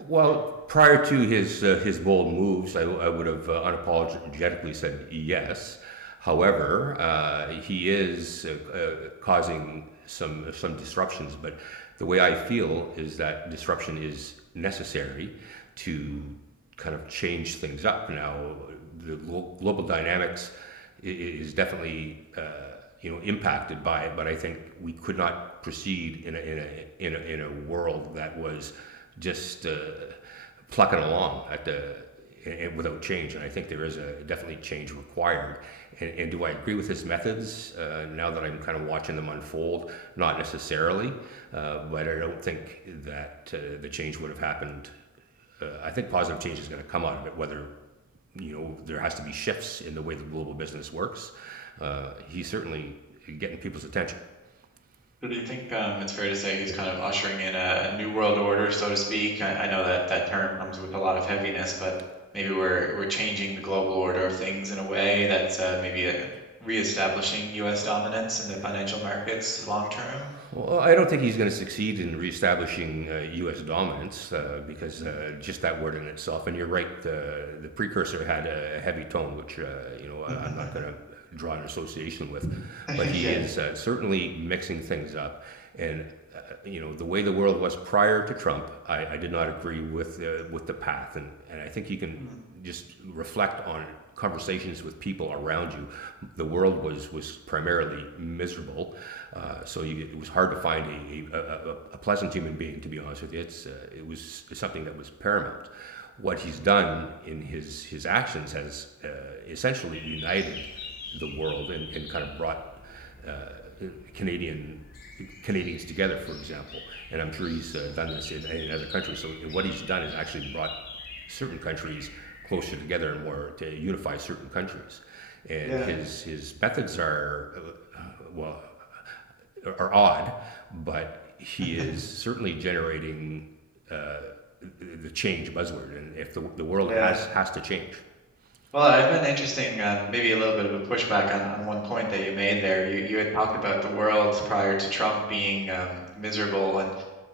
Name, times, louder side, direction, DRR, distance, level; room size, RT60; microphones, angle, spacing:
voice 1, 0.0-16.3 16.8-45.0 45.6-47.7 48.3-52.9 53.2-54.2 69.2-69.5 70.3-92.2 92.5-110.7 111.1-114.8 115.2-120.7 121.3-129.2 129.6-131.1 131.4-133.4 133.9-134.3 134.6-138.0, right 4 dB, 40° right, 8 dB, 0.5 m, -29 dB
voice 2, 55.2-61.9 62.3-66.3 66.6-70.3 75.0-75.1 80.3-80.7 82.9-83.4 92.1-92.3 125.6-125.9 131.8-131.9 136.8-137.1 138.7-146.9, right 1 dB, ahead, -4 dB, 1.5 m, -27 dB
sound 1, 109.9-122.8, left 4 dB, 40° left, 0.8 m, -43 dB
7.9 x 6.7 x 3.7 m, 1.2 s
head